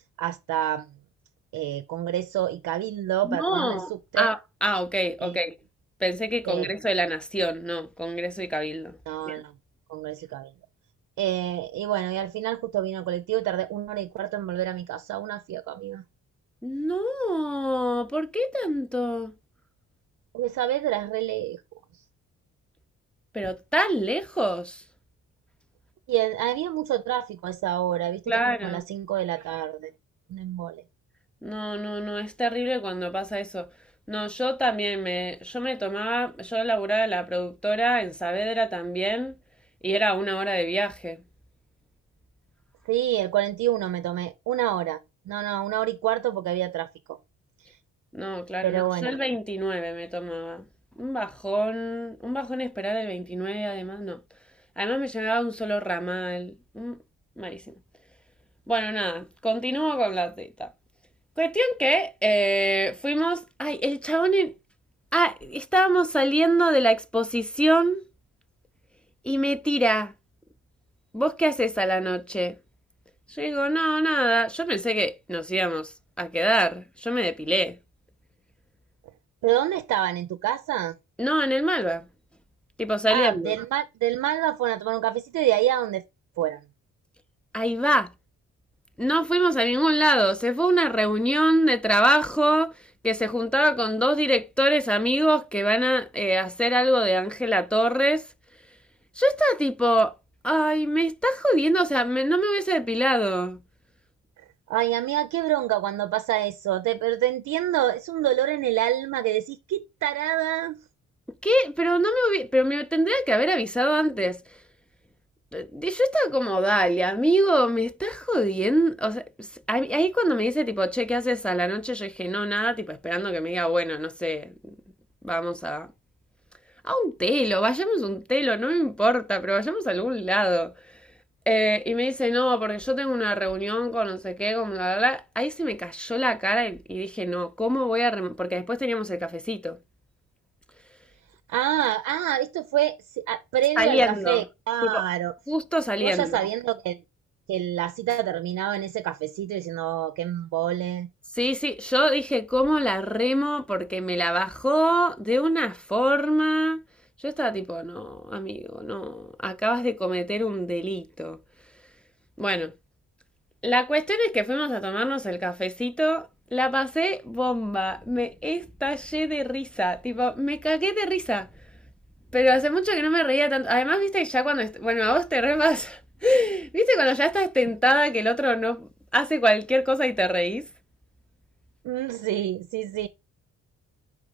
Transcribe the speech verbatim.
hasta eh, Congreso y Cabildo para tomar el No. subte. Ah, ah, ok, ok. Sí, Pensé que eh, Congreso de la Nación, no, Congreso y Cabildo. no, Bien. no, Congreso y Cabildo. Eh, y bueno, y al final justo vino el colectivo y tardé una hora y cuarto en volver a mi casa. Una fiaca, amiga. No, ¿por qué tanto? Porque Saavedra es re lejos. Pero tan lejos. Y en- había mucho tráfico a esa hora, viste que eran como Claro. las cinco de la tarde. Un embole. No, no, no, es terrible cuando pasa eso. No, yo también me, yo me tomaba, yo laburaba en la productora en Saavedra también y era una hora de viaje. Sí, el cuarenta y uno me tomé una hora. No, no, una hora y cuarto porque había tráfico. No, claro, no, Pero yo el bueno, veintinueve me tomaba. Un bajón, un bajón esperar el veintinueve además, no. Además me llevaba un solo ramal, mm, malísimo. Bueno, nada, continúo con la cita. Cuestión que eh, fuimos, ay, el chabón, en- ah, estábamos saliendo de la exposición y me tira, ¿vos qué haces a la noche? Yo digo, no, nada, yo pensé que nos íbamos a quedar, yo me depilé. ¿pero dónde estaban? ¿En tu casa? No, en el Malva, tipo Ah, saliendo. del, Mal- del Malva fueron a tomar un cafecito y de ahí a donde fueron. Ahí va. No fuimos a ningún lado. Se fue a una reunión de trabajo que se juntaba con dos directores amigos que van a eh, hacer algo de Ángela Torres. Yo estaba tipo, ay, me está jodiendo, o sea, me- no me hubiese depilado. Ay, amiga, qué bronca cuando pasa eso. Te, pero te entiendo, es un dolor en el alma que decís, qué tarada. ¿Qué? Pero no me hubi- pero me tendría que haber avisado antes. Eh, Yo estaba como, dale, amigo, me estás jodiendo. O sea, s- ahí ahí cuando me dice, tipo, che, ¿qué haces a la noche? Yo dije, no, nada, tipo, esperando que me diga, bueno, no sé, vamos a, a un telo, vayamos a un telo, no me importa, pero vayamos a algún lado. Eh, y me dice, no, porque yo tengo una reunión con no sé qué, con bla, bla, bla. Ahí se me cayó la cara y, y dije, no, ¿cómo voy a...? rem-?" Porque después teníamos el cafecito. Ah, ah, esto fue sí, ah, previo al Saliendo, café, tipo, claro. justo Vos ya saliendo. sabiendo que, que la cita terminaba en ese cafecito diciendo, "Oh, qué embole". Sí, sí, yo dije, ¿cómo la remo? Porque me la bajó de una forma. Yo estaba tipo, no, amigo, no, acabas de cometer un delito. Bueno, la cuestión es que fuimos a tomarnos el cafecito. La pasé bomba. Me estallé de risa. Tipo, me cagué de risa. Pero hace mucho que no me reía tanto. Además, viste que ya cuando... est- Bueno, a vos te re pasa. ¿Viste cuando ya estás tentada que el otro no hace cualquier cosa y te reís? Mm, Sí, sí, sí.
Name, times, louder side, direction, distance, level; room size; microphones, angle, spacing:
voice 1, 0.2-0.8 1.5-4.3 5.2-5.4 6.5-6.7 9.1-9.5 9.9-10.5 11.2-16.0 20.3-21.6 26.1-29.9 30.3-30.8 42.9-45.0 45.3-47.2 48.6-49.2 79.4-80.9 83.1-86.0 86.4-86.6 104.7-110.8 141.5-145.3 146.0-147.0 147.5-151.1 181.8-183.1, right 13 dB, 70° right, 0.5 m, -27 dB
voice 2, 3.2-3.9 4.2-5.5 6.0-9.0 9.3-9.4 16.6-19.3 23.3-24.8 28.3-28.8 31.4-33.7 34.1-39.3 39.8-41.2 48.1-50.6 51.0-54.2 54.8-57.0 57.4-57.7 58.7-60.7 61.4-64.5 65.1-68.0 69.2-70.1 71.1-72.6 73.3-75.9 76.2-77.8 81.2-82.1 82.8-83.6 87.5-88.1 89.0-92.7 93.0-98.2 99.2-100.1 100.4-103.6 111.4-114.4 115.5-124.7 125.2-125.9 126.8-130.7 131.5-139.8 143.8-144.4 144.8-145.0 145.5-146.4 151.4-156.8 157.2-161.4 162.4-162.7 163.6-171.5 172.3-180.7, equal, 5° left, 0.6 m, -25 dB
4.9 x 4.6 x 5.1 m
cardioid pair, 90°, 30 cm